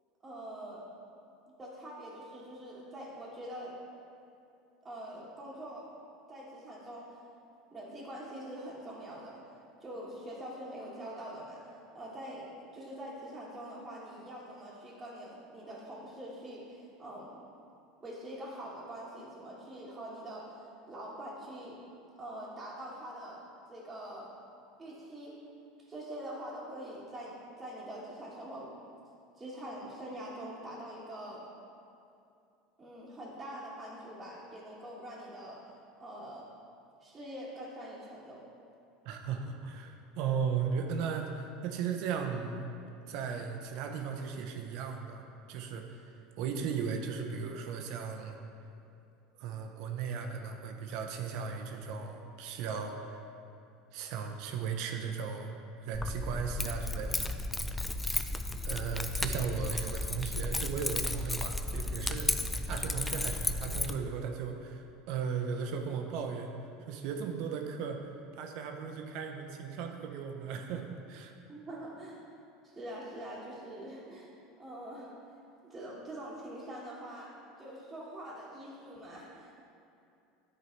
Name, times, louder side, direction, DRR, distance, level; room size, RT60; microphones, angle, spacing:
voice 1, 0.2-0.8 1.6-3.8 4.8-6.0 6.3-7.2 7.7-9.4 9.8-11.6 11.9-12.5 12.7-17.4 18.0-20.4 20.9-21.8 22.2-23.4 23.7-24.3 24.8-25.4 25.8-28.9 29.3-31.4 32.8-35.6 36.0-36.5 37.0-38.5 71.5-72.2 72.6-74.3 74.6-75.1 75.6-77.3 77.6-79.5, right 1 dB, 20° right, -9 dB, 1.4 m, -44 dB
voice 2, 39.0-42.7 43.1-45.2 45.5-48.4 49.4-53.2 53.9-55.5 55.8-57.3 58.0-58.3 58.6-66.5 66.9-71.3, right 6 dB, 65° right, 4 dB, 0.8 m, -36 dB
Keys jangling, 55.9-63.9, left 2 dB, 10° left, 0.4 m, -34 dB
9.9 x 3.9 x 4.5 m, 2.6 s
supercardioid pair, 100°, 0 cm